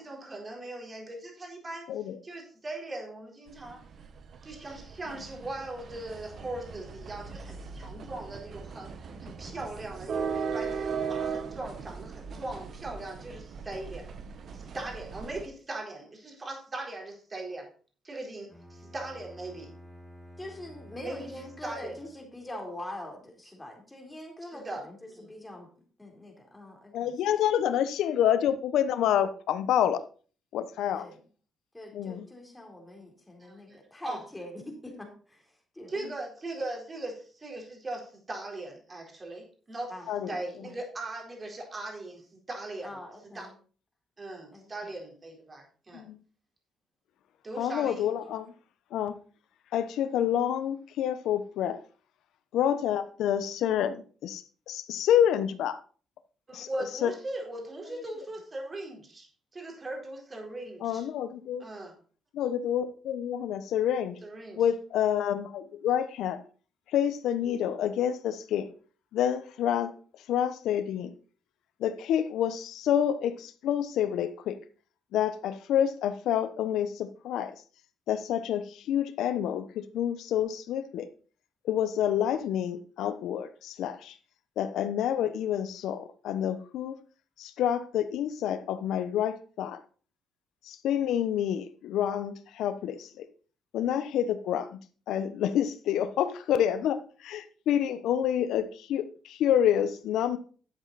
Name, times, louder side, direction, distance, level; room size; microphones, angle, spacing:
voice 1, 0.0-3.8 4.4-14.1 14.5-17.7 18.0-19.7 21.0-21.3 21.6-21.9 24.5-24.8 25.2-25.3 33.4-34.2 35.9-39.9 40.3-42.9 43.3-43.5 44.2-46.1 47.4-48.1 56.5-61.0 61.6-62.0 64.2-64.6, right 2 dB, 30° right, 4.2 m, -39 dB
sound 1, 3.5-15.5, right 6 dB, 60° right, 1.2 m, -38 dB
Bowed string instrument, 18.5-22.4, equal, 5° right, 4.4 m, -51 dB
voice 2, 20.4-27.1 30.9-31.2 31.7-36.1 39.9-40.8 42.8-43.6 44.5-44.7, left 1 dB, 10° left, 3.9 m, -44 dB
voice 3, 26.9-30.0 30.5-31.1 31.9-32.2 40.1-40.3 45.9-46.2 47.6-48.5 48.9-49.1 49.7-51.8 52.5-55.8 56.5-56.7 57.0-57.1 60.8-61.7 62.3-64.1 64.6-66.4 66.9-68.7 69.1-69.9 70.3-71.1 71.8-74.6 75.1-77.5 78.1-81.0 81.6-84.1 84.6-86.9 87.4-89.8 90.7-93.1 93.7-94.8 95.1-100.4, left 10 dB, 80° left, 1.0 m, -28 dB
11.5 x 7.7 x 4.2 m
cardioid pair, 90°, 0 cm